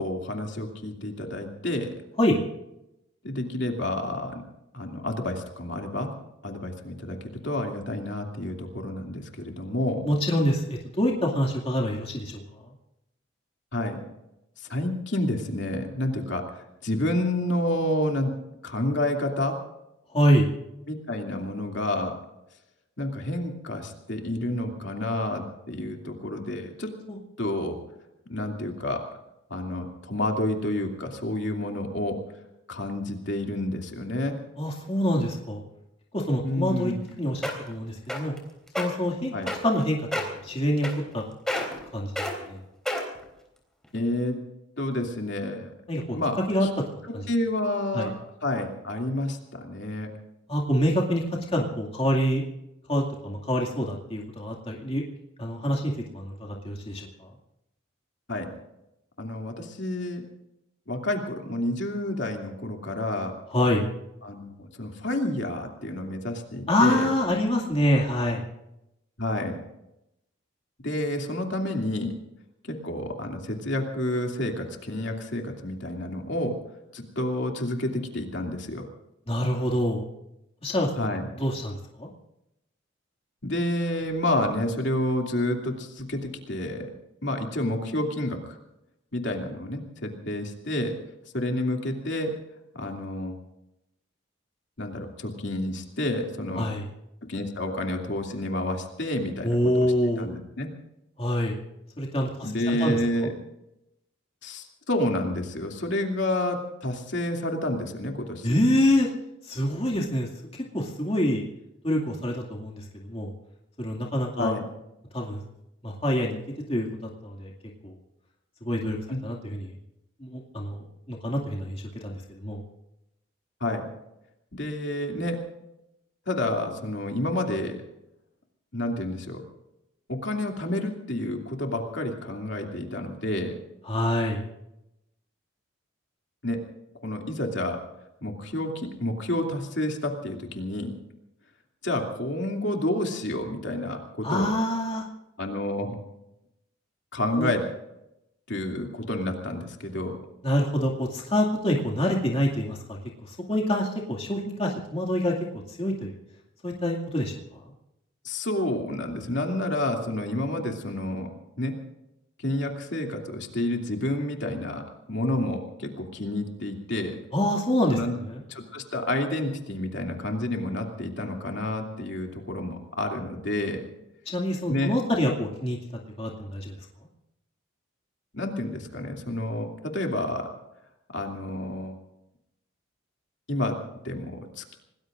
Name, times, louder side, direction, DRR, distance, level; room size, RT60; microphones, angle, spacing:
voice 1, 0.0-1.9 3.2-4.4 4.7-6.1 6.4-7.2 7.4-10.0 13.7-14.1 14.6-18.3 18.6-19.6 20.9-22.1 23.0-26.9 27.4-27.8 28.3-29.0 29.5-32.2 32.7-34.4 36.4-37.0 39.3-39.5 43.9-44.4 44.8-45.7 46.2-46.7 47.3-48.1 48.4-50.1 58.3-58.5 59.2-60.2 60.9-63.3 64.2-67.1 69.2-69.6 70.8-72.1 72.6-76.5 76.9-78.9 81.0-81.2 83.4-86.9 87.2-88.6 89.1-90.9 91.3-92.3 92.7-93.4 94.8-96.7 97.3-99.6 100.2-100.7 102.4-103.3 104.4-108.6 114.4-114.6 119.1-119.2 123.6-123.8 124.5-125.4 126.3-127.8 128.7-129.4 130.1-133.5 136.4-136.6 137.0-137.8 138.2-141.0 141.8-144.5 145.4-146.0 147.1-147.6 148.5-150.2 158.2-161.3 161.6-161.8 162.4-164.8 165.1-167.2 167.8-168.2 168.5-173.9 174.7-175.0 178.3-180.5 181.1-181.9 183.5-183.8 184.0-184.8, left 1 dB, 60° left, 1 dB, 2.7 m, -29 dB
voice 2, 10.0-12.4 20.1-20.5 27.1-27.2 34.6-35.6 36.1-36.9 37.2-37.4 37.7-38.3 38.8-39.3 39.6-40.9 41.1-41.2 41.9-42.6 45.9-46.2 46.5-46.7 47.1-47.2 47.9-48.1 50.5-51.2 51.5-52.4 52.9-55.0 55.4-57.3 63.5-63.9 66.7-68.5 79.3-80.0 80.6-82.1 96.6-96.8 99.4-100.3 101.2-101.6 102.0-103.3 108.4-109.1 109.4-110.3 110.7-111.4 111.8-113.3 113.8-114.6 115.1-115.4 115.8-116.4 116.7-117.5 117.8-117.9 118.6-119.0 119.2-119.7 120.2-122.6 133.9-134.5 144.2-145.1 147.4-147.5 150.4-153.0 153.3-155.4 155.7-156.1 156.6-157.3 167.3-168.4 174.3-175.8 176.2-176.8, equal, 30° left, -1 dB, 2.3 m, -26 dB
sound 1, 37.0-37.1 37.4-37.7 38.1-38.4 38.7-38.9 39.5-39.8 40.1-40.4 40.8-41.2 41.5-41.8 42.2-42.3 42.9-43.2 43.8-43.9, left 1 dB, 5° left, 3.5 m, -29 dB
27.0 x 19.5 x 2.6 m, 0.85 s
head